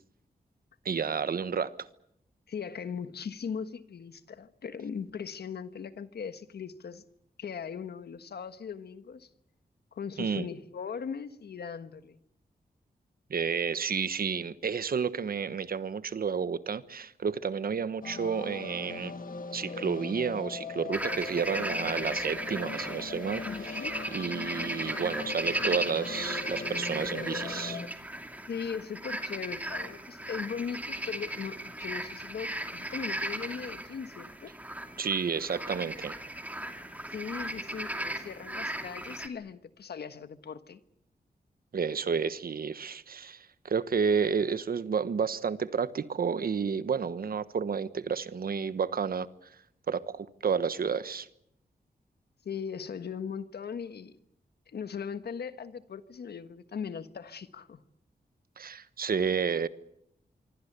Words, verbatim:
y a darle un rato. Sí, acá hay muchísimos ciclistas, pero impresionante la cantidad de ciclistas que hay uno de los sábados y domingos con sus Mm, uniformes y dándole. eh, sí, sí, eso es lo que me, me llamó mucho lo de Bogotá. Creo que también había mucho em, ciclovía o ciclorruta que cierran la, la séptima, si no estoy mal. Y bueno, salen todas las, las personas en bicis. Sí, es súper chévere. Es, es bonito, pero no, yo no sé si lo, eso también lo tienen en Medellín, ¿cierto? Sí, exactamente. Sí, sí, sí, eh, cierran las calles y la gente pues sale a hacer deporte. Eso es, y pff, creo que eso es ba- bastante práctico y bueno, una forma de integración muy bacana para cu- todas las ciudades. Sí, eso ayuda un montón y no solamente al, de- al deporte, sino yo creo que también al tráfico. Sí,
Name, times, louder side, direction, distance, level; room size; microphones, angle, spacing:
voice 1, 0.8-1.7 10.2-10.5 13.3-19.1 19.5-23.4 24.1-27.8 35.0-36.1 41.7-49.3 49.9-51.3 58.6-59.7, right 6 dB, 65° right, 1.2 m, -31 dB
voice 2, 2.5-7.0 7.4-9.3 9.9-12.2 23.4-23.9 28.5-34.5 37.1-40.8 52.4-54.2 54.7-57.8, left 6 dB, 85° left, 1.5 m, -39 dB
sound 1, 18.0-27.9, left 4 dB, 60° left, 2.0 m, -40 dB
sound 2, 20.9-39.3, right 1 dB, 10° right, 2.6 m, -36 dB
25.5 x 24.5 x 6.8 m
wide cardioid pair, 110°, 16 cm